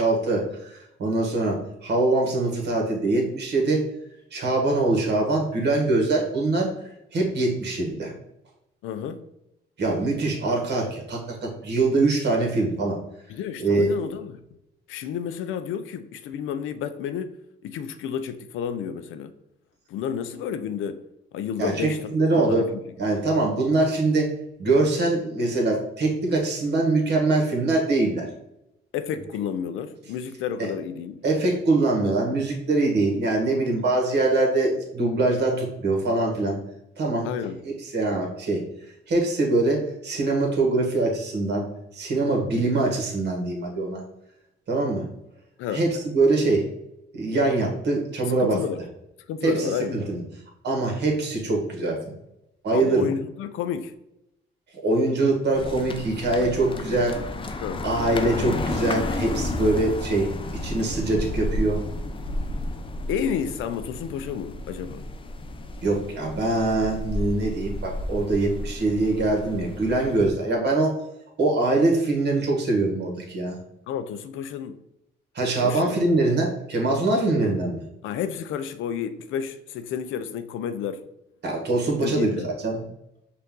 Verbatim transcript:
altı. Ondan sonra Havvam sınıfı tatilde yetmiş yedi. Şabanoğlu Şaban, Gülen Gözler, bunlar hep yetmiş yedide. Hı hı. Ya müthiş, arka arka tak tak tak, yılda üç tane film falan. Bir de işte ee, aynen o da mı? Şimdi mesela diyor ki işte bilmem neyi, Batman'i iki buçuk yılda çektik falan diyor mesela. Bunlar nasıl böyle günde ay yılda yani çektiğinde ne olur? Yani tamam, bunlar şimdi görsel mesela teknik açısından mükemmel filmler değiller. Efekt kullanmıyorlar. Müzikler o kadar e, iyi değil. Efekt kullanmıyorlar. Müzikleri iyi değil. Yani ne bileyim, bazı yerlerde dublajlar tutmuyor falan filan. Tamam. Aynen. Hepsi yani şey. Hepsi böyle sinematografi açısından, sinema bilimi açısından diyeyim hadi ona. Tamam mı? Evet. Hepsi böyle şey, yan yattı, çamura bastı. Hepsi sıkıntılı. Ama hepsi çok güzel. Bayılırım. Oyunculuklar komik. Oyunculuklar komik, hikaye çok güzel. Evet. Aile çok güzel. Hepsi böyle şey, içini sıcacık yapıyor. En iyisi ama Tosun Paşa mı acaba? Yok ya, ben ne diyeyim, bak orada yetmiş yediye geldim ya, Gülen Gözler. Ya ben o o aile filmlerini çok seviyorum oradaki ya. Ama Tosun Paşa'nın... Ha, Şaban Paşa... filmlerinden, Kemal Sunal filmlerinden mi? Ha, hepsi karışık, o yetmiş beş seksen iki arasındaki komediler. Ya Tosun Paşa da güzel canım.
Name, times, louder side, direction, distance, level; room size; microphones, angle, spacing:
voice 1, 0.0-3.9 4.3-6.7 7.1-8.1 9.8-13.0 13.6-13.9 21.6-22.7 23.0-24.3 24.6-28.3 30.6-30.7 31.2-36.6 37.0-37.3 37.6-38.6 39.1-41.7 41.9-44.0 44.7-45.1 45.7-46.6 47.1-48.6 49.4-50.2 50.6-52.0 52.6-53.1 54.8-57.2 57.8-61.8 65.8-70.9 71.4-73.6 75.3-77.8 81.4-82.7, right 2 dB, 60° right, 1.5 m, -23 dB
voice 2, 8.8-9.2 13.3-14.4 14.9-17.4 17.6-19.3 19.9-21.0 21.3-22.8 28.9-31.2 37.2-37.6 45.6-45.8 48.4-48.8 49.3-50.0 52.7-53.9 57.6-57.9 63.1-65.1 73.9-74.7 75.6-75.9 78.0-81.0 82.0-82.5, left 8 dB, 85° left, 0.5 m, -31 dB
sound 1, 55.5-70.3, left 2 dB, 25° left, 0.5 m, -32 dB
5.5 x 2.6 x 3.7 m
cardioid pair, 90°, 20 cm